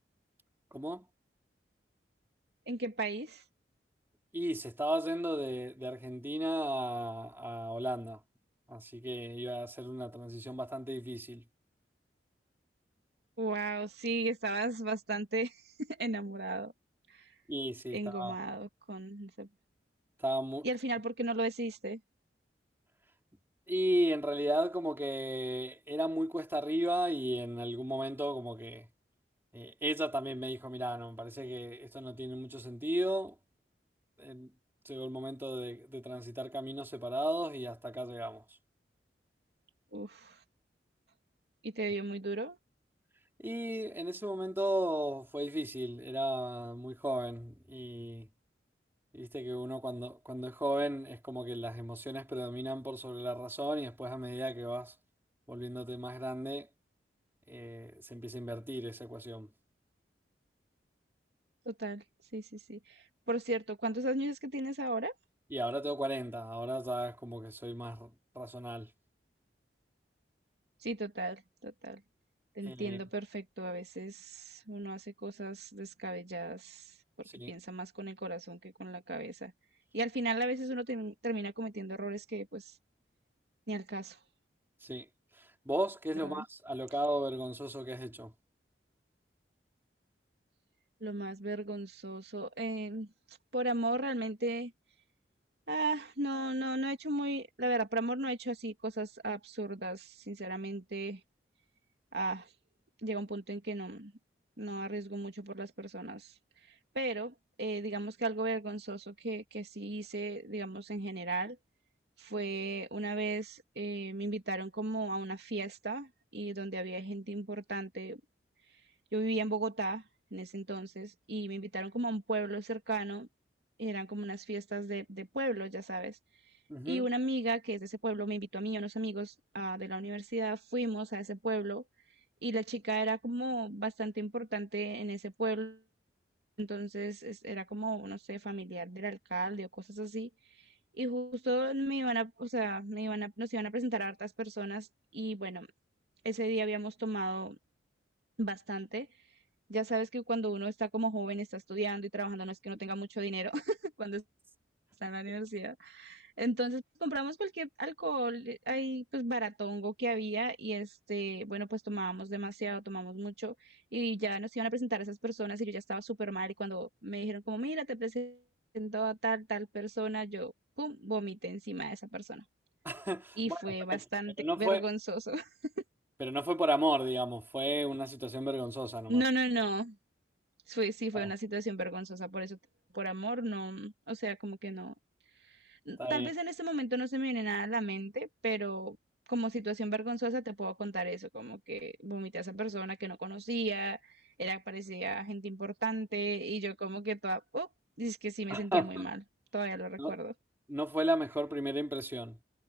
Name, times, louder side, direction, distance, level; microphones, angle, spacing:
voice 1, 0.7-1.1 4.3-8.2 8.7-11.4 17.5-18.3 20.2-20.7 23.7-28.9 29.5-33.4 34.2-34.5 34.8-38.4 43.4-48.3 49.1-54.9 55.5-56.7 57.5-59.5 65.5-68.9 72.6-73.0 77.3-77.5 84.8-85.1 85.4-88.3 126.7-127.1 172.8-173.6 173.9-174.0 174.4-174.8 176.2-179.2 181.1-181.3 186.0-186.3 198.5-199.1 200.0-200.1 200.7-202.4, right 1 dB, 10° right, 4.0 m, -35 dB
voice 2, 2.7-3.4 13.4-16.7 17.9-19.5 20.6-22.0 39.9-40.4 41.6-42.6 61.6-62.0 62.3-65.1 70.8-72.0 72.5-76.8 77.5-79.5 79.9-82.7 83.7-84.2 86.2-86.4 91.0-93.1 93.5-94.7 95.7-101.2 102.1-102.5 103.0-104.1 104.6-106.3 106.9-111.6 112.2-118.2 119.1-120.0 120.3-123.3 123.8-126.2 126.8-131.8 132.4-135.8 136.6-140.3 140.9-144.9 145.1-145.7 146.2-147.6 148.4-149.1 149.7-154.2 155.0-168.4 168.7-170.5 170.8-172.4 173.4-175.8 179.1-179.9 180.7-182.6 182.9-184.9 185.7-189.0 189.3-194.0 194.4-197.7 198.0-199.2 199.5-200.3, right 2 dB, 60° right, 3.2 m, -35 dB
head